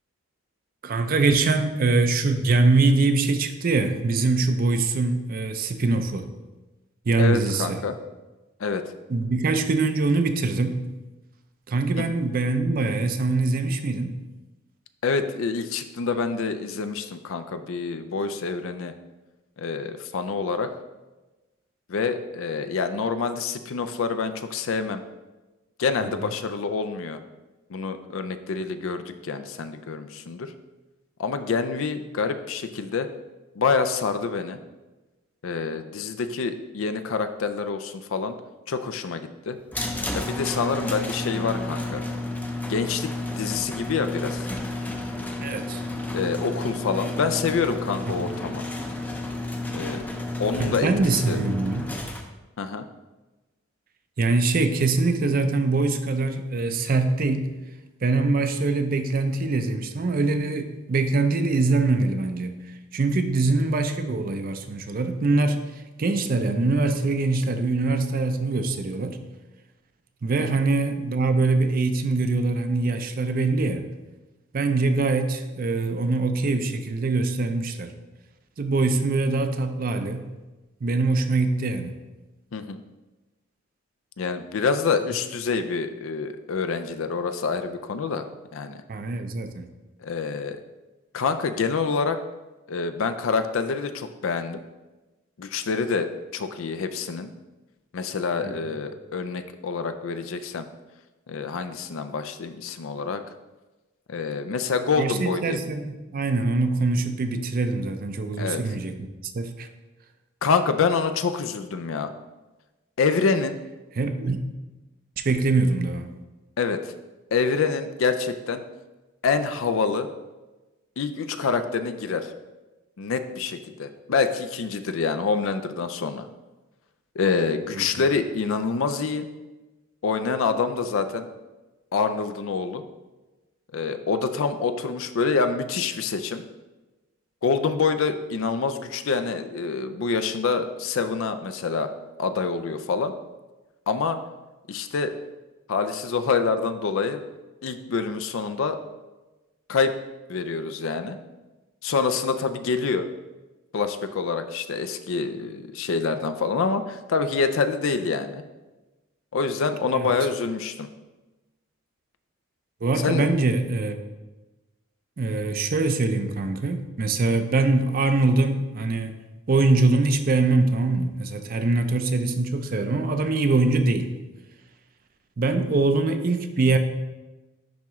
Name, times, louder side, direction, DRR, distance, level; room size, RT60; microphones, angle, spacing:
voice 1, 0.8-6.2 7.1-7.8 9.1-10.8 11.7-14.2 26.0-26.1 45.4-45.8 48.2-48.3 50.6-51.9 54.2-57.5 58.0-69.2 70.2-73.8 74.5-77.9 78.6-80.3 80.8-81.9 88.9-89.6 98.4-98.7 105.0-108.9 109.2-109.7 114.0-114.4 115.2-116.1 127.7-128.1 159.9-160.1 162.8-164.0 165.2-169.2 169.5-174.1 175.4-176.8, right 3 dB, 45° right, 8 dB, 0.5 m, -23 dB
voice 2, 7.2-7.9 8.6-8.8 12.0-12.1 15.0-18.9 19.6-20.7 21.9-25.0 25.8-27.2 27.7-30.5 31.2-33.1 33.6-34.6 35.4-38.4 38.7-39.6 40.1-42.0 42.7-43.1 43.4-44.5 46.1-48.6 49.7-50.1 50.4-51.4 52.6-52.9 70.4-70.5 82.5-82.8 84.2-88.2 88.5-88.8 90.0-90.6 91.1-92.2 92.7-94.6 95.4-97.3 97.9-100.7 101.3-103.2 104.1-105.6 108.4-108.6 110.4-112.1 113.0-113.6 116.6-116.8 117.3-118.6 119.2-120.1 121.0-122.3 123.0-126.3 127.2-129.3 130.0-131.3 131.9-132.8 133.7-136.4 137.4-141.9 142.2-143.1 143.9-144.2 144.7-145.1 145.7-147.2 147.6-148.8 149.7-149.9 150.3-151.2 151.8-153.1 153.7-158.4 159.3-160.9 163.0-163.2, left 5 dB, 80° left, 9 dB, 0.4 m, -26 dB
sound 1, 39.7-52.2, left 2 dB, 10° left, 0.5 m, -31 dB
10.0 x 3.6 x 3.1 m, 1.1 s
head